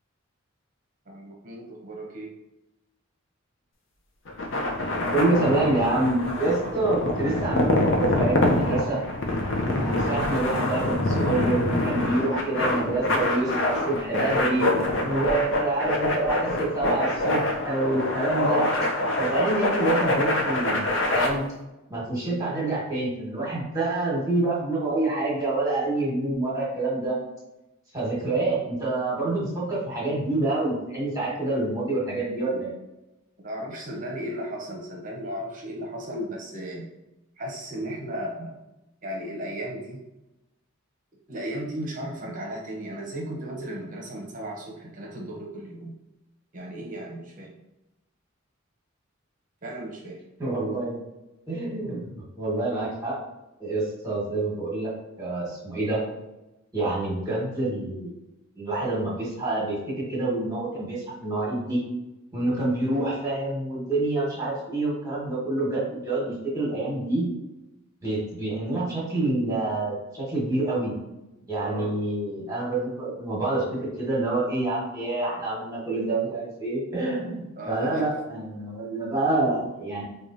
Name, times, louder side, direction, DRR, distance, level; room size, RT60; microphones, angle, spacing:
voice 1, 1.1-2.3 33.4-36.9 37.4-38.6 39.0-40.0 41.3-45.9 46.5-47.5 49.6-50.2 71.6-72.0 77.6-78.1, right 1 dB, 40° right, -1 dB, 0.7 m, -35 dB
sound 1, 4.3-21.3, left 2 dB, 65° left, 0.6 m, -25 dB
voice 2, 5.1-9.0 9.6-14.7 15.0-17.4 17.7-18.7 19.2-20.9 21.1-21.4 21.9-27.2 27.9-32.7 50.4-51.0 51.5-53.2 53.6-54.9 55.2-56.0 56.7-58.1 58.6-61.8 62.3-67.3 68.0-70.9 71.5-80.0, right 2 dB, 15° right, -6 dB, 1.4 m, -27 dB
4.7 x 2.2 x 2.6 m, 0.97 s
head